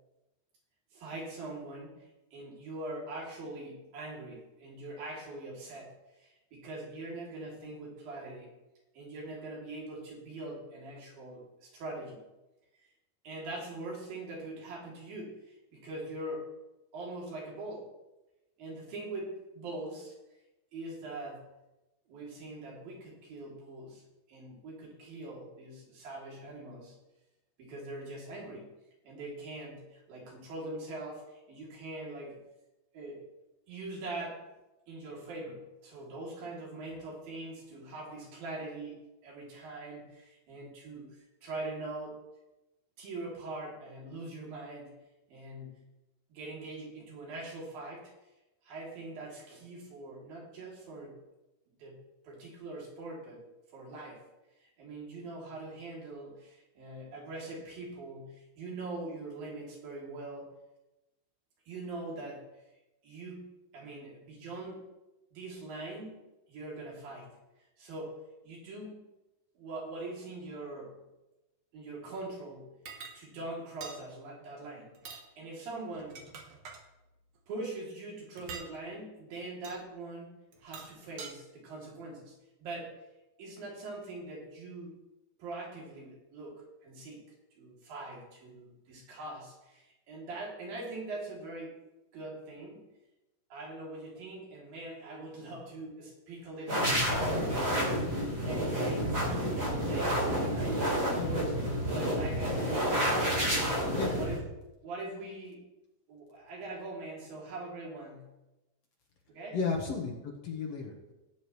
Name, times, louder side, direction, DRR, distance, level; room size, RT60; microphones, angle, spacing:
voice 1, 0.9-8.5 8.9-12.2 13.2-16.5 16.9-17.9 18.6-20.2 20.7-21.5 22.1-24.0 24.3-27.0 27.6-28.7 29.0-32.4 32.9-33.2 33.7-34.4 34.9-42.2 43.0-45.0 45.3-45.8 46.3-48.1 48.6-51.2 51.8-52.0 52.2-53.4 53.7-54.2 54.6-60.5 61.7-62.6 63.0-63.4 63.7-64.9 65.3-66.2 66.5-67.4 67.8-69.0 69.6-71.0 71.7-72.8 73.1-76.3 77.5-80.3 80.6-82.3 82.6-82.9 83.4-84.9 85.4-87.2 87.6-91.8 92.1-92.8 93.5-98.0 98.4-99.2 99.7-101.5 101.9-103.0 103.6-104.4 104.8-105.6 106.1-108.4 109.3-109.6, right 2 dB, 85° right, -3 dB, 4.7 m, -42 dB
sound 1, 72.9-73.2 73.8-74.0 74.9-75.3 75.9-76.8 78.4-78.7 79.6-79.8 80.5-81.3, right 5 dB, 60° right, 1.5 m, -45 dB
sound 2, 96.7-104.4, equal, 25° right, 4.9 m, -29 dB
voice 2, 109.5-111.1, left 5 dB, 60° left, 1 dB, 1.9 m, -34 dB
17.5 x 9.2 x 3.1 m, 0.99 s
omnidirectional pair, 4.0 m